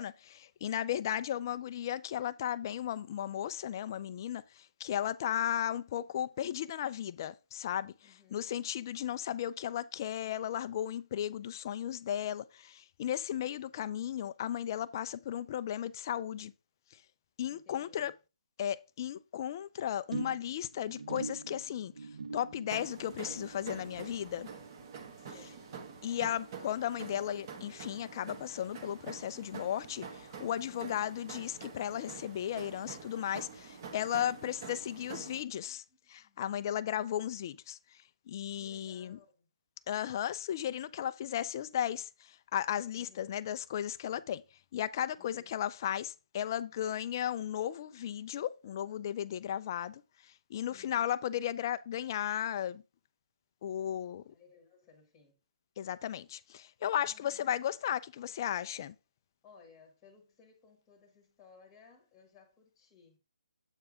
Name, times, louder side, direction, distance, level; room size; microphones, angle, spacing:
voice 1, 0.0-7.9 8.3-16.5 17.4-18.1 18.6-21.9 22.3-24.5 26.0-35.8 36.1-37.8 38.3-39.2 39.9-44.4 44.7-50.0 50.5-52.8 53.6-54.2 55.8-58.9, left 10 dB, 30° left, 0.3 m, -35 dB
voice 2, 8.0-8.4 17.5-18.1 25.3-25.7 34.2-36.4 38.5-39.5 42.9-43.4 45.2-45.5 50.7-51.1 54.3-55.4 56.9-57.6 59.4-63.2, left 5 dB, 10° left, 1.3 m, -61 dB
sound 1, 20.1-26.7 27.0-27.4 27.7-27.8, right 4 dB, 65° right, 1.3 m, -45 dB
sound 2, 22.7-35.4, right 6 dB, 35° right, 1.2 m, -47 dB
8.1 x 3.3 x 4.8 m
hypercardioid pair, 160°, 4 cm